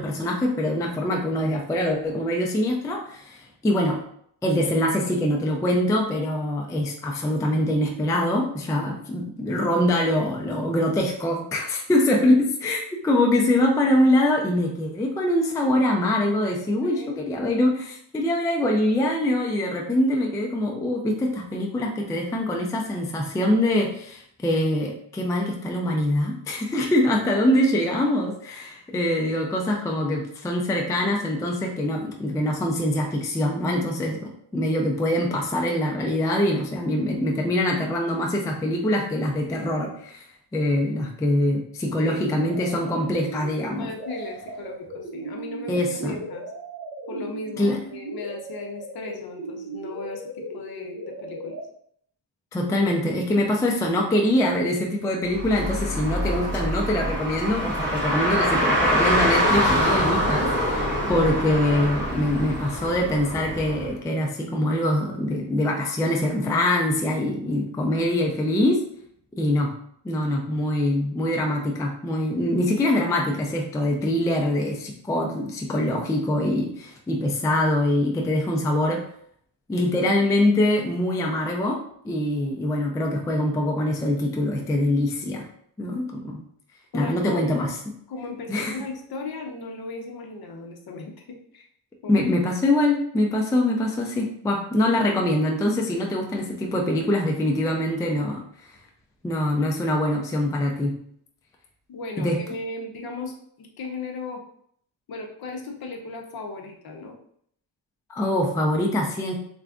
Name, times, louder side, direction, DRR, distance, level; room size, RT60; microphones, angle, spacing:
voice 1, 0.0-4.0 4.4-40.2 40.5-43.9 45.7-46.2 47.6-47.8 52.5-68.8 69.4-69.7 70.0-79.0 79.7-81.8 82.0-85.5 85.8-86.4 86.9-87.7 88.5-88.8 92.1-98.4 99.2-100.9 102.2-102.4 108.1-109.4, left 1 dB, 10° left, 0 dB, 0.3 m, -24 dB
voice 2, 16.8-17.1 42.0-42.2 43.8-46.4 47.1-51.6 86.9-87.6 88.1-91.7 92.0-92.4 101.9-104.4 105.1-107.2, left 3 dB, 55° left, 2 dB, 0.8 m, -36 dB
sound 1, 42.1-51.6, right 1 dB, 45° right, 1.1 m, -37 dB
Car, 55.3-63.9, equal, 25° right, 1.2 m, -24 dB
3.4 x 2.5 x 3.4 m, 0.66 s
cardioid pair, 135°, 45 cm